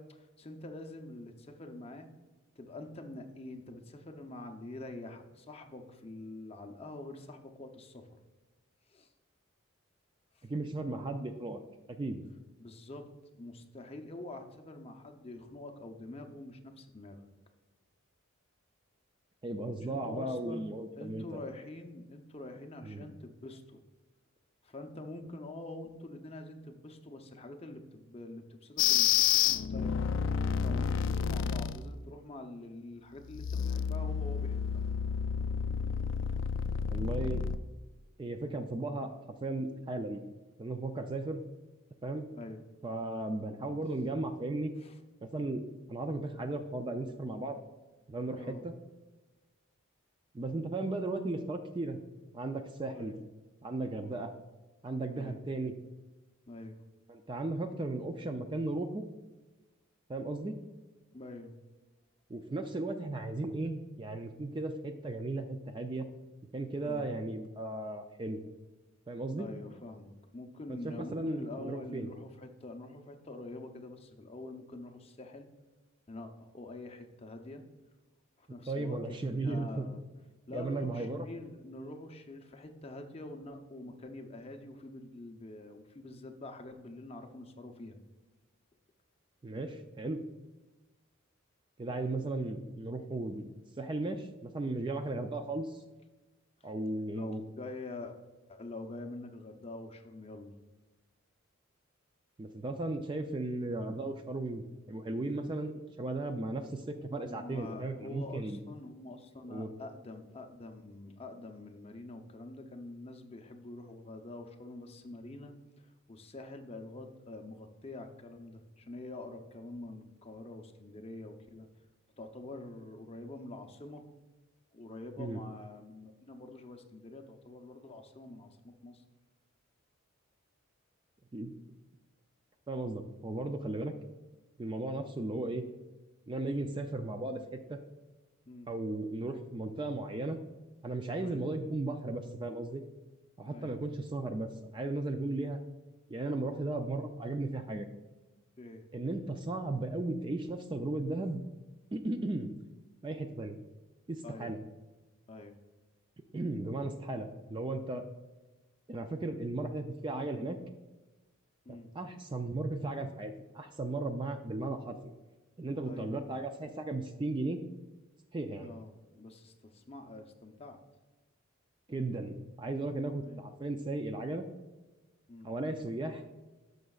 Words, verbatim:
بس انت لازم اللي تسافر معاه تبقى انت منقيه. انت بتسافر مع اللي يريحك، صاحبك في ال- على القهوة غير صاحبك وقت السفر. اكيد مش هسافر مع حد يخنقك اكيد. بالظبط، مستحيل اوعى تسافر مع حد يخنقك او دماغه مش نفس دماغك. هيبقى مش صداع انتوا بقى اصلا انتوا وانت. رايحين انتوا رايحين عشان تتبسطوا. فانت ممكن اه انتوا الاتنين عايزين تتبسطوا، بس الحاجات اللي بتب... اللي بتبسطك واللي بتبسطك مختلفة. فمش تروح مع بعض، لازم تروح مع ال- الحاجات اللي انت بتحبها وهو هو بيحبها. والله هي فكره بطبقها حرفيا حالا، لان انا بفكر اسافر، أنت فاهم. ايوه. فبنحاول برضه نجمع، فاهمني. مثلا انا عاطف كنت عايز اروح الحوار ده، عايزين نسافر مع بعض، فاهم، نروح اه. حته. بس انت فاهم بقى دلوقتي الاختيارات كتيره، عندك الساحل، ايوه. عندك غردقه، عندك دهب ايوه. تاني. ايوه. انت عندك اكتر من اوبشن مكان نروحه، فاهم قصدي. ايوه. وفي نفس الوقت احنا عايزين ايه يعني، نكون كده في حته جميله، حته هاديه، مكان كده اه. يعني يبقى حلو، فاهم قصدي. ايوه فاهمك. فانت ممكن شايف مثلا ممكن نروح الاول نروحوا فين؟ في حته نروحوا في حته قريبه كده، بس في الاول ممكن نروحوا الساحل، ننقوا اي حته هاديه. وفي نفس الطيب ولا الوقت الشرير؟ تانية لا، يقابلك نروحوا بهايبره. الشرير نروحوا الشرير في حته هاديه، وننقوا مكان يبقى هادي، وفي بال... ب- وفي بالذات بقى حاجات بالليل نعرفوا نسهروا فيها. ماشي حلو. كده عايز مثلا نروح الساحل، ماشي. مثلا مش جاي معاك الغردقه خالص، او لو جايه لو جايه منك الغردقه وشرم يلا. بس انت مثلا شايف ان الغردقه وشرم يبقوا حلوين مثلا شبه دهب، مع نفس السكه فرق ساعتين، هما فاهم، احنا هو ممكن اصلا هم اصلا نقول. اقدم اقدم اقدم من مارينا والكلام ده. كان الناس بيحبوا يروحوا الغردقه وشرم، بس مارينا والساحل بقت غط... آه، مغطيه على الكلام ده، عشان هي اقرب كمان من القاهره واسكندريه وكده. فتعتبر قريبه من العاصمه، قريبه مم. مع من مدينه برضه شبه اسكندريه، تعتبر برضه عاصمه من عاصمات مصر. اكيد فاهم قصدك. هو برضه خلي بالك الموضوع نفسه اللي هو ايه، ان لما نيجي نسافر مع بعض في حته او امم. نروح في منطقه معينه، انا مش عايز الموضوع ايوه. يكون بحر بس، فاهم قصدي. او حتى ما يكونش ايوه. سهر بس، عايز مثلا يكون ليها. يعني انا لما رحت دهب مره عجبني فيها حاجه، ايه. ان انت صعب قوي تعيش نفس تجربه دهب في اي حته ثانيه. ايوه. استحاله. ايوه. بمعنى استحاله اللي هو انت. انا فاكر المره اللي رحت فيها عجل هناك، امم. احسن مره في عجل في حياتي، احسن مره بمعنى بالمعنى الحرفي. ان انت كنت ايوه. اجرت عجل صحيح، الساعه كانت ب ستين جنيه، صحيح يعني. اه بس استسمع استمتعت. جدا. عايز اقول لك ان انا كنت ايوه. حرفيا سايق العجله حواليا سياح،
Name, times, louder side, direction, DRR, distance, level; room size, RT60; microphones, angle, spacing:
voice 1, 0.0-2.1 2.6-8.2 8.9-9.1 10.3-10.5 12.6-13.1 13.4-17.3 19.8-23.8 24.6-30.0 30.6-34.8 42.3-42.7 44.8-45.0 48.3-48.6 52.9-53.2 55.1-55.4 56.5-56.8 61.1-61.5 66.8-67.1 69.4-75.5 76.1-77.6 78.4-80.0 80.5-88.0 97.1-98.2 98.5-100.5 107.1-121.7 122.2-124.0 124.7-129.0 138.5-138.7 141.2-141.4 143.4-143.8 148.6-148.9 154.2-154.5 155.3-155.6 161.6-161.9 165.8-166.2 168.6-170.8 173.2-173.4 175.3-175.5, left 2 dB, 25° left, 5 dB, 0.6 m, -46 dB
voice 2, 10.4-11.6 11.9-12.2 19.4-21.4 22.8-23.1 36.9-37.4 38.2-40.2 40.6-41.4 42.0-42.3 42.8-44.7 45.2-45.6 45.9-47.6 48.1-48.7 50.3-52.0 52.3-53.1 53.6-54.3 54.8-55.8 57.1-59.0 60.1-60.6 62.3-66.1 66.5-68.4 69.1-69.5 70.7-72.1 78.7-79.9 80.5-81.3 89.4-90.2 91.8-93.5 93.8-95.8 96.6-97.4 102.4-108.6 109.5-109.7 125.2-125.4 131.3-131.5 132.7-133.9 134.6-135.6 136.3-137.8 138.7-140.4 140.8-142.8 143.4-145.6 146.1-147.9 148.9-151.4 151.9-152.5 153.0-153.6 154.1-154.6 156.3-158.0 158.9-160.6 161.9-165.0 165.6-167.6 168.3-168.7 171.9-174.4 175.4-176.2, right 2 dB, 20° right, 7 dB, 0.3 m, -36 dB
sound 1, 28.8-31.9 33.3-37.6, left 8 dB, 60° left, 0.3 m, -30 dB
11.0 x 6.5 x 2.3 m, 1.2 s
head